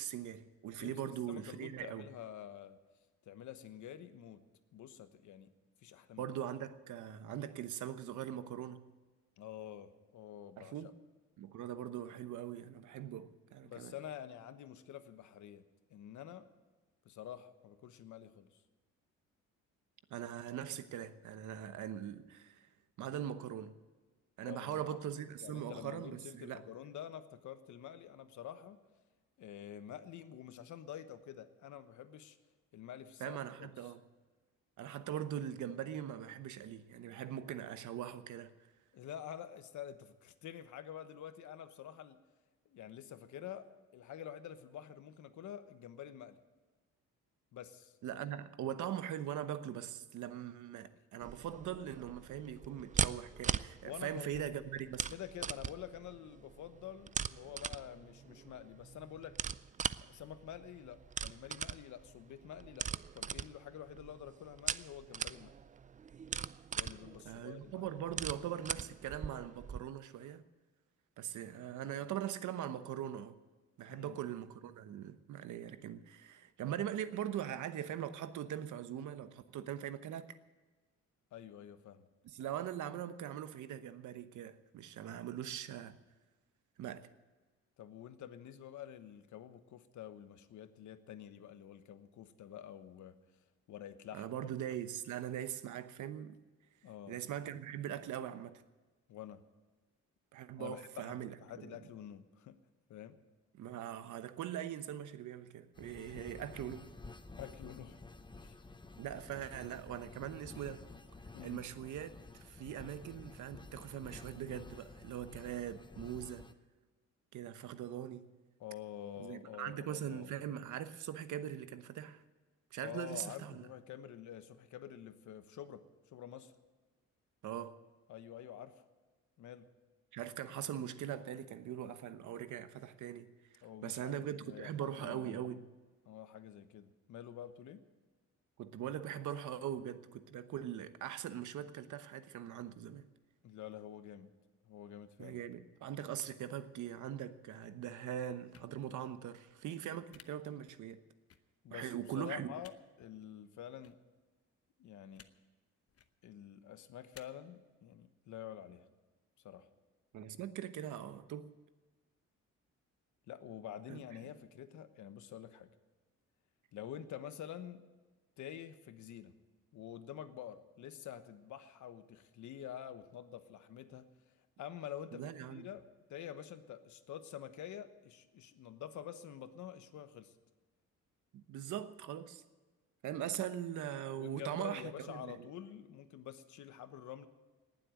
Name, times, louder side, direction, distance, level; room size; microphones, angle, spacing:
voice 1, 0.0-2.1 6.2-8.8 10.6-11.0 11.4-13.9 20.1-22.7 23.0-23.7 24.4-26.6 33.2-34.0 34.8-38.5 48.0-55.1 67.2-70.4 71.2-73.3 73.8-80.4 82.3-86.0 86.8-87.1 94.1-96.4 97.1-98.6 100.3-101.8 103.5-106.9 109.0-110.9 111.4-116.4 117.3-118.3 119.2-122.2 122.7-123.6 127.4-127.8 130.1-133.3 133.8-135.7 138.6-143.1 145.2-151.0 151.7-152.5 160.1-161.5 163.9-164.0 175.1-175.7 181.3-182.4 183.0-185.5, right 10 dB, 75° right, 1.0 m, -41 dB
voice 2, 1.3-2.8 3.3-4.4 4.7-5.5 5.8-6.3 9.4-10.9 13.6-16.5 17.0-18.5 24.4-25.0 25.4-28.8 29.4-32.4 32.7-33.7 38.9-42.2 42.6-46.4 47.5-48.0 53.8-54.6 55.1-59.4 60.1-62.9 63.1-65.5 66.7-67.9 68.8-68.9 73.9-74.2 81.3-82.1 87.8-93.2 93.7-94.3 96.8-97.2 99.1-99.4 100.6-102.6 102.9-103.2 106.0-106.2 107.4-108.0 108.4-108.7 111.3-111.6 118.6-120.3 122.8-126.5 128.1-128.8 129.4-129.7 133.6-134.2 134.4-135.6 136.0-137.8 143.4-144.3 144.6-145.4 151.6-154.0 154.8-155.3 156.2-158.9 159.4-159.7 163.3-165.7 166.7-167.8 168.4-169.3 169.7-174.1 174.6-180.3 184.2-187.3, left 10 dB, 75° left, 1.2 m, -48 dB
sound 1, 51.2-69.8, right 7 dB, 25° right, 0.4 m, -41 dB
sound 2, 105.7-116.5, left 3 dB, 15° left, 0.9 m, -52 dB
sound 3, 148.5-148.7 150.1-150.2 151.3-151.4 152.6-152.8 153.8-153.9 155.1-155.3 155.9-156.1 157.1-157.2, left 9 dB, 50° left, 1.0 m, -56 dB
19.0 x 7.8 x 9.0 m
cardioid pair, 90°, 30 cm